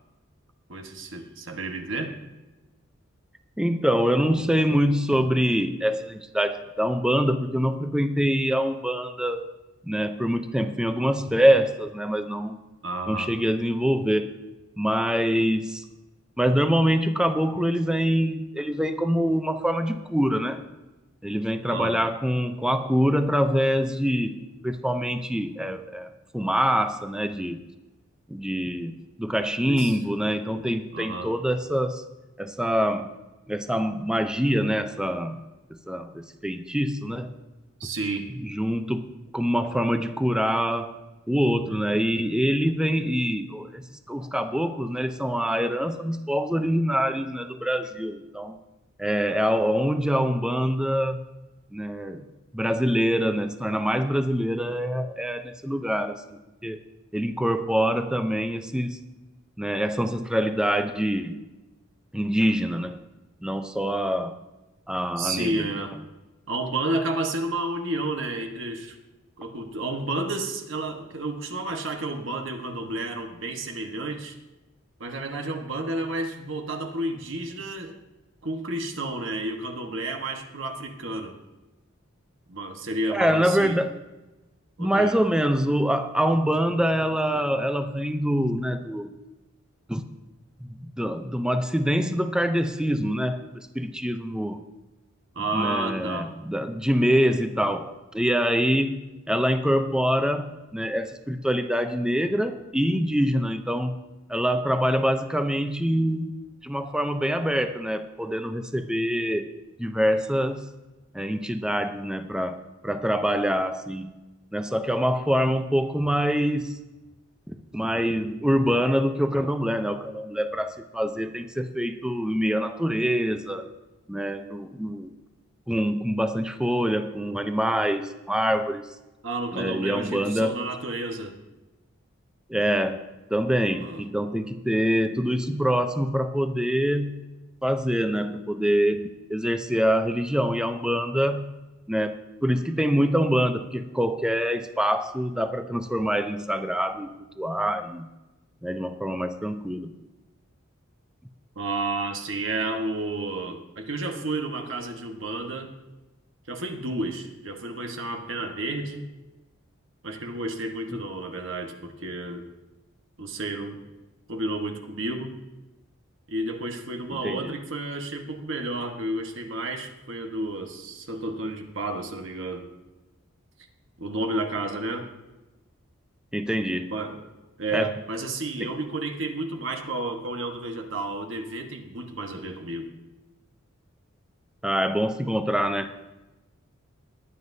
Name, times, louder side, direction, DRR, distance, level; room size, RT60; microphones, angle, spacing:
voice 1, 0.7-2.1 12.8-13.3 21.7-22.0 29.6-30.0 30.6-30.7 30.9-31.3 37.8-38.3 65.2-65.9 66.5-69.0 69.4-74.3 75.0-78.0 78.4-81.4 82.5-83.8 84.8-85.2 95.3-96.3 129.2-131.4 133.7-134.0 151.5-155.7 156.5-159.1 160.0-162.5 163.2-163.8 164.3-165.3 166.3-172.7 174.0-175.1 176.9-177.2 177.6-182.9, right 2 dB, 65° right, 5 dB, 1.3 m, -31 dB
voice 2, 3.6-9.5 9.8-12.6 13.1-14.4 14.8-15.8 16.4-20.6 21.2-27.6 28.3-32.0 32.4-33.1 33.5-35.4 35.7-37.4 38.4-41.0 41.3-43.8 44.1-48.6 49.0-51.2 51.7-52.2 52.5-56.8 57.1-59.0 59.6-61.4 62.1-63.0 63.4-64.4 64.9-65.7 83.1-84.0 84.8-89.1 89.9-90.1 90.7-94.6 95.5-99.0 99.3-104.0 104.3-106.4 106.6-109.5 109.8-110.7 111.1-114.1 114.5-116.8 117.5-123.7 124.1-125.1 125.7-128.9 129.5-130.6 132.5-133.1 133.3-137.2 137.6-141.4 141.9-148.1 148.6-149.9 167.2-167.5 176.3-176.9 177.7-177.9 178.6-178.7 184.6-185.9, equal, 5° right, 8 dB, 0.5 m, -25 dB
21.0 x 9.6 x 2.7 m, 1.1 s
head